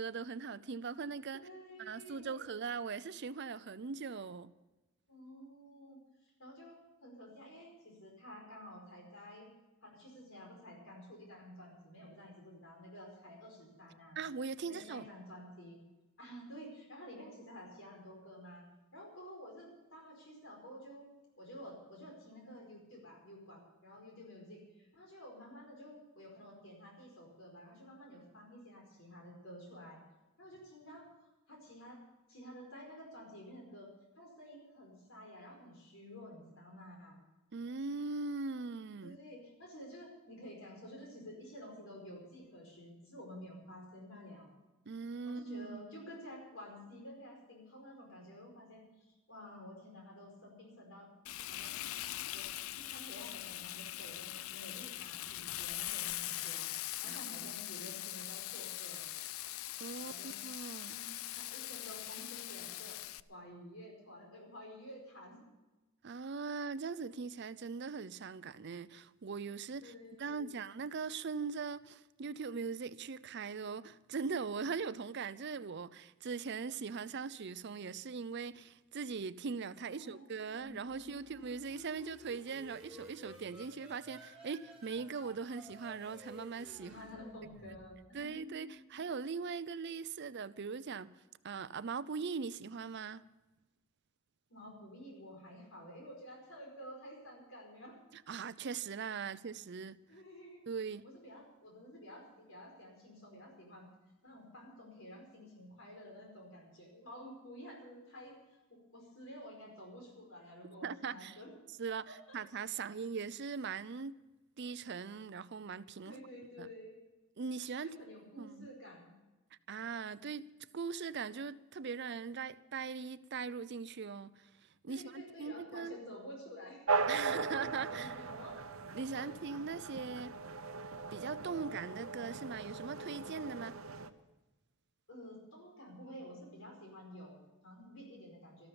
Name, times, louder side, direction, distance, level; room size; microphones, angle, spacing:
voice 1, 0.0-1.4 1.8-4.5 14.2-15.1 37.5-39.2 44.9-45.8 57.0-57.5 59.8-61.0 66.0-86.9 88.1-91.1 91.4-93.2 98.1-100.0 100.7-101.0 110.8-111.4 111.8-114.2 114.6-116.2 116.6-116.7 117.4-118.0 118.4-118.7 119.7-124.5 124.8-126.0 127.1-128.1 128.9-130.4 131.1-133.8, right 5 dB, 55° right, 0.5 m, -40 dB
voice 2, 1.4-2.5 5.1-6.0 6.4-9.5 9.8-14.2 14.7-15.8 16.2-21.1 21.4-30.0 30.4-32.0 32.3-37.2 39.0-44.6 45.2-51.1 51.5-51.9 52.3-52.5 52.7-59.1 60.0-60.3 60.9-63.0 63.3-65.4 69.8-70.7 79.8-81.2 86.8-89.0 94.5-98.0 100.1-100.6 101.0-103.9 104.2-111.5 112.0-112.4 116.0-117.0 117.8-119.1 124.9-126.8 127.5-128.9 129.2-129.3 135.1-138.7, equal, 65° left, 4.9 m, -51 dB
Frying (food), 51.3-63.2, left 14 dB, 80° left, 0.4 m, -42 dB
sound 1, 80.6-88.2, right 1 dB, 5° right, 3.2 m, -55 dB
sound 2, 126.9-134.1, right 4 dB, 85° right, 0.8 m, -38 dB
13.5 x 12.5 x 6.9 m
head